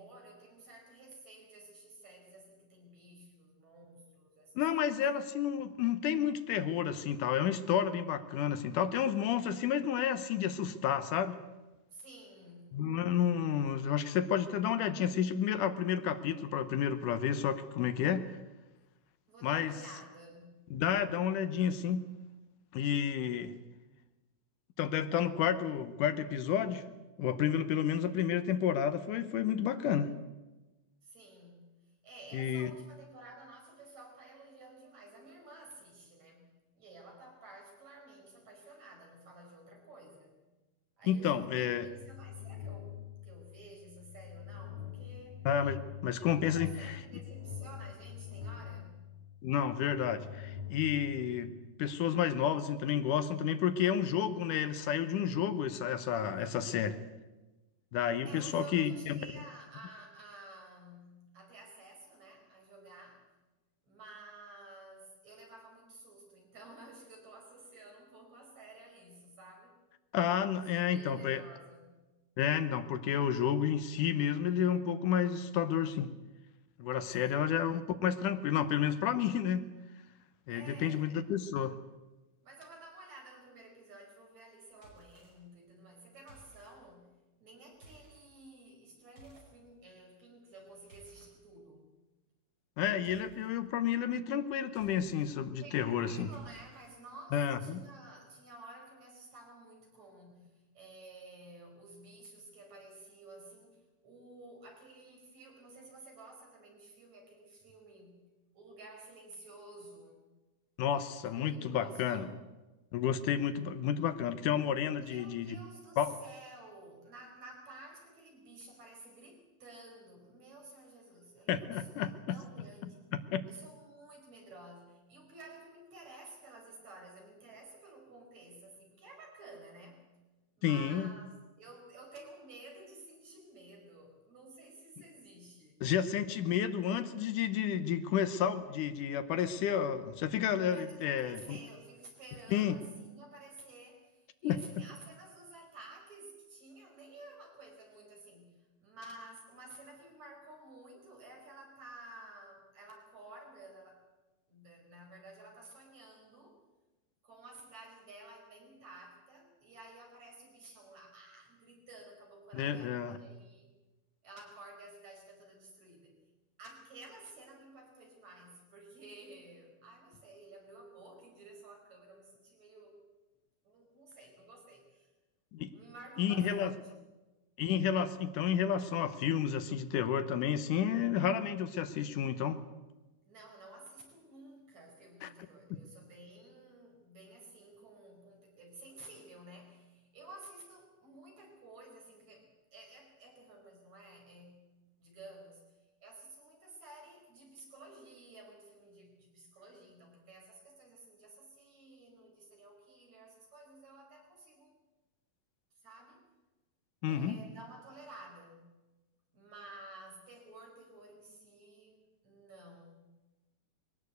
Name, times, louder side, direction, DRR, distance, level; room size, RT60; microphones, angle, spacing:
voice 1, 0.0-4.7 11.9-12.8 19.3-20.7 31.0-31.8 32.0-40.4 41.0-45.5 46.3-49.1 56.6-57.1 58.2-63.3 63.8-69.8 70.6-72.0 77.0-77.8 80.5-81.1 82.4-91.9 95.5-108.2 108.5-110.2 111.2-112.5 114.9-123.1 123.5-130.0 130.6-135.8 140.7-154.0 154.5-156.6 157.2-163.8 164.2-166.2 166.6-173.1 173.6-175.1 175.7-177.1 183.3-194.7 195.0-195.6 196.0-204.7 205.8-206.3 207.1-208.8 209.3-213.0, right 2 dB, 60° right, 1 dB, 6.2 m, -53 dB
voice 2, 4.6-11.4 12.7-18.2 19.4-19.7 20.7-22.1 22.7-23.5 24.8-26.8 27.2-30.1 32.3-32.7 41.1-41.9 45.5-47.0 49.4-51.5 51.8-57.0 57.9-59.2 70.1-71.4 72.4-76.1 76.8-79.7 80.5-81.8 92.8-96.3 97.3-97.8 110.8-112.3 112.9-115.6 116.0-116.1 121.5-122.4 123.1-123.4 130.6-131.1 135.8-141.6 142.5-142.8 144.4-144.6 162.5-163.2 175.5-175.7 176.2-176.7 177.6-182.6 185.2-185.3 207.0-207.4, left 9 dB, 80° left, 10 dB, 2.6 m, -31 dB
sound 1, 41.3-51.9, left 10 dB, 55° left, 4.5 m, -45 dB
sound 2, 84.7-85.3 86.2-86.7 87.7-88.2 89.1-89.5 90.5-91.3 93.0-93.5 94.6-95.3 96.3-96.9, right 2 dB, 40° right, 6.0 m, -58 dB
22.0 x 18.5 x 8.1 m, 1.1 s
omnidirectional pair, 3.6 m